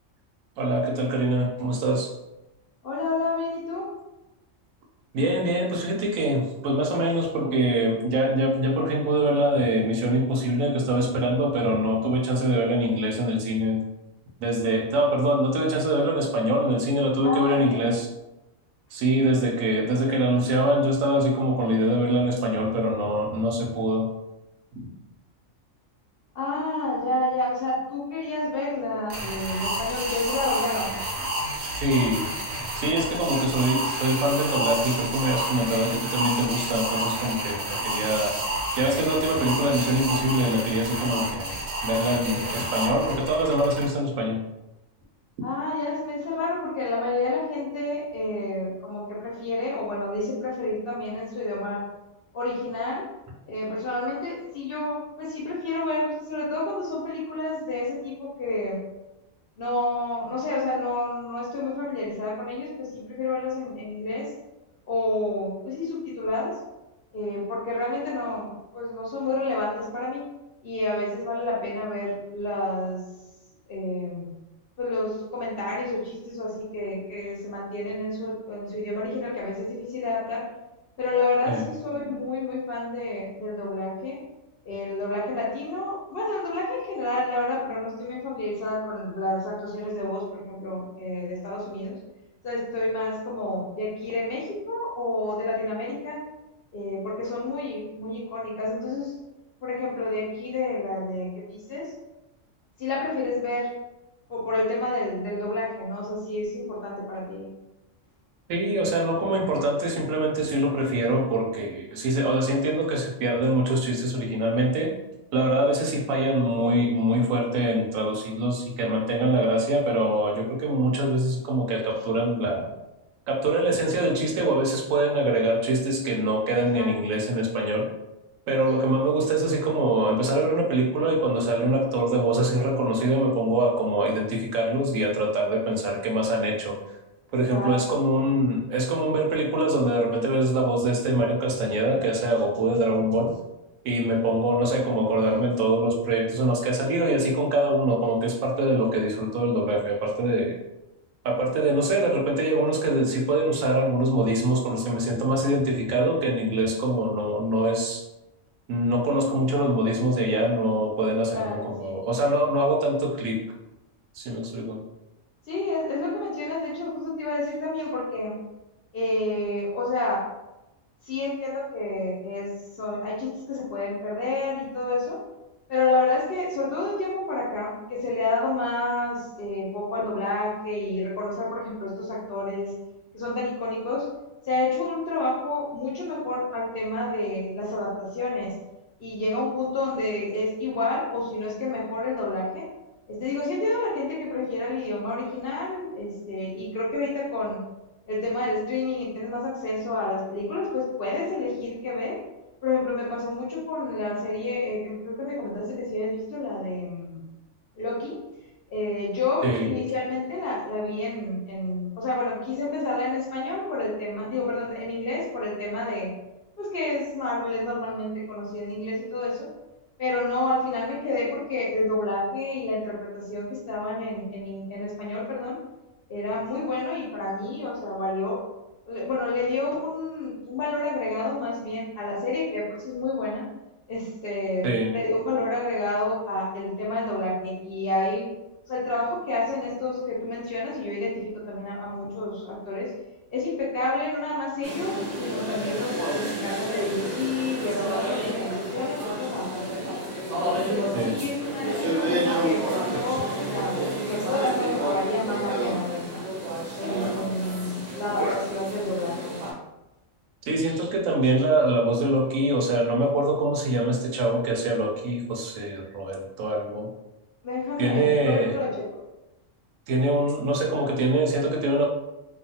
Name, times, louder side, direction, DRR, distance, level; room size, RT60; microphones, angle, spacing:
voice 1, 0.6-2.1 5.1-13.9 14.4-18.1 18.9-24.1 31.7-32.3 32.7-38.3 38.7-41.6 41.8-44.4 81.5-81.6 108.5-114.9 115.3-122.7 123.3-127.9 128.5-136.8 137.3-143.3 143.8-150.5 151.2-158.0 158.7-163.4 164.1-164.8 209.4-209.8 234.6-235.0 250.9-251.2 260.5-266.9 267.8-268.6 269.9-271.9, right 1 dB, 90° right, 0 dB, 1.0 m, -24 dB
voice 2, 2.8-3.9 17.2-17.9 26.3-31.0 42.3-42.5 45.4-51.9 52.3-53.1 53.5-58.8 59.6-64.3 64.9-66.6 67.1-70.2 70.6-73.0 73.7-74.3 74.8-80.5 81.0-84.2 84.7-92.0 92.4-96.2 96.7-99.1 99.6-101.9 102.8-103.7 104.3-107.5 116.6-116.8 126.6-127.1 128.7-128.8 137.5-137.9 145.2-145.4 161.3-162.0 165.5-168.4 168.9-170.3 171.0-175.2 175.7-182.7 183.1-184.1 184.4-188.5 189.0-192.7 193.1-197.6 198.1-202.2 202.6-207.2 207.8-208.2 208.7-216.1 216.6-219.5 220.0-225.6 226.1-228.4 228.8-233.4 233.9-238.3 238.7-242.9 243.3-249.9 250.5-256.3 256.8-259.4 267.4-268.9, left 2 dB, 55° left, -4 dB, 0.7 m, -29 dB
sound 1, 29.1-43.8, right 1 dB, 60° right, 0.9 m, -30 dB
sound 2, 244.6-259.5, right 1 dB, 45° right, 0.5 m, -30 dB
2.4 x 2.3 x 2.7 m, 0.97 s
omnidirectional pair, 1.3 m